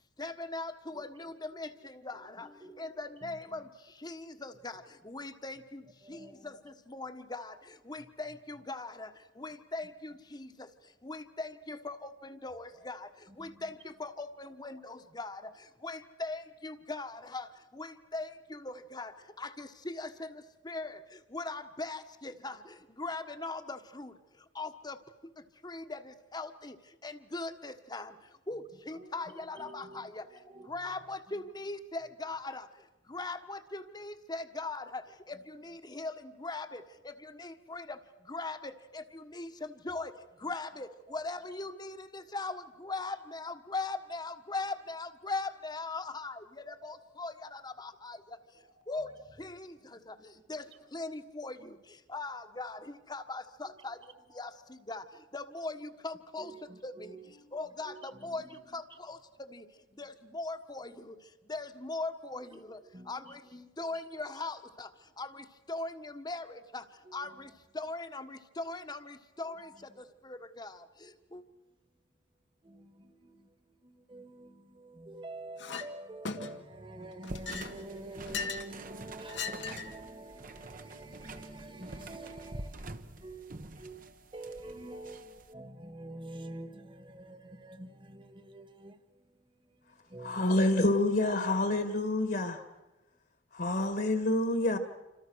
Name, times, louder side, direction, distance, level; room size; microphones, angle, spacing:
voice 1, 0.2-71.4, left 3 dB, 20° left, 1.4 m, -41 dB
voice 2, 2.1-2.8 3.2-3.4 6.0-6.5 13.4-13.7 29.0-30.8 41.1-41.2 46.8-47.0 48.6-49.1 50.5-50.7 53.2-53.3 53.6-53.7 56.4-57.4 57.9-58.5 62.5-62.6 62.9-63.3 63.8-63.9 67.1-67.4 69.9-70.0 72.6-89.3 89.6-90.8 91.3-91.5, right 2 dB, 25° right, 1.8 m, -48 dB
Chink clink, 75.6-75.9 76.2-76.8 77.2-78.7 79.3-80.0, left 5 dB, 75° left, 1.6 m, -39 dB
sound 1, 77.3-85.5, right 2 dB, 50° right, 1.3 m, -46 dB
voice 3, 90.2-92.6 93.5-94.8, left 1 dB, 55° left, 2.0 m, -27 dB
28.0 x 26.5 x 6.4 m
head